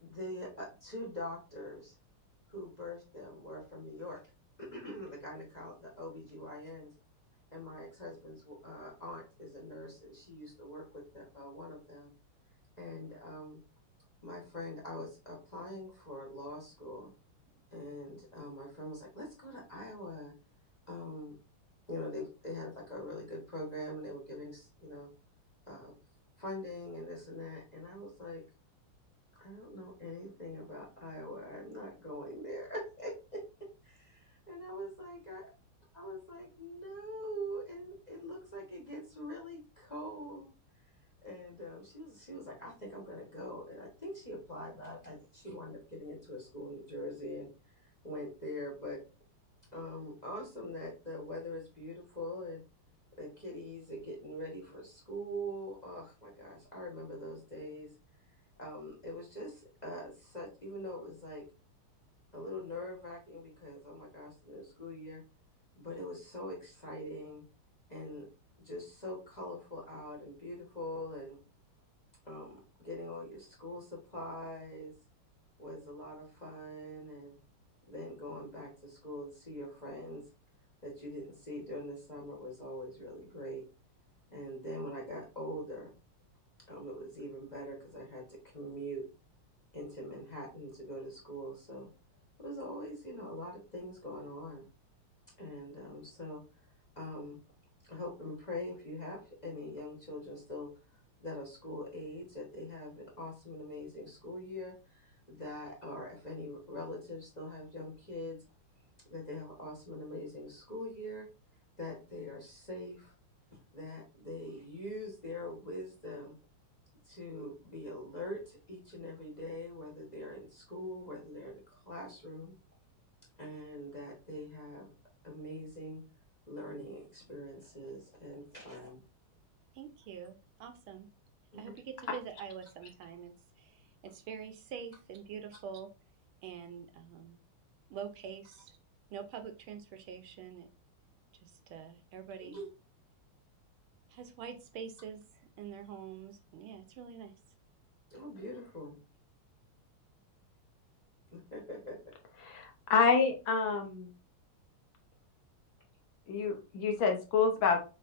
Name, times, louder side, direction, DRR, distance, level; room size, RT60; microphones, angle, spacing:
voice 1, 0.0-1.9 2.5-4.2 4.6-6.9 7.5-12.1 12.8-13.6 14.2-17.1 17.7-20.3 20.9-21.3 21.9-25.1 25.7-26.0 26.4-28.4 29.4-35.5 35.9-40.5 41.2-49.0 49.7-52.6 53.2-57.9 58.6-61.4 62.3-65.2 65.8-67.4 67.9-68.2 68.6-71.4 72.2-74.9 75.6-77.4 77.9-80.2 80.8-83.6 84.3-85.9 86.7-89.0 89.7-91.9 92.4-94.7 95.4-96.4 97.0-97.4 97.8-100.7 101.2-108.4 109.1-111.3 111.8-113.1 113.5-116.3 117.0-122.5 123.4-124.9 125.2-126.0 126.5-129.0 131.5-131.7 142.4-142.7 148.1-149.0 151.3-152.1 156.4-156.5, left 1 dB, 30° left, -2 dB, 0.9 m, -43 dB
voice 2, 129.7-131.1 131.6-135.9 136.4-137.4 137.9-138.8 139.1-140.7 141.4-142.6 144.1-147.3, right 7 dB, 75° right, 8 dB, 1.5 m, -45 dB
voice 3, 152.4-154.1 156.3-157.8, left 5 dB, 70° left, 3 dB, 1.6 m, -28 dB
6.5 x 3.0 x 2.5 m, 0.31 s
omnidirectional pair, 2.4 m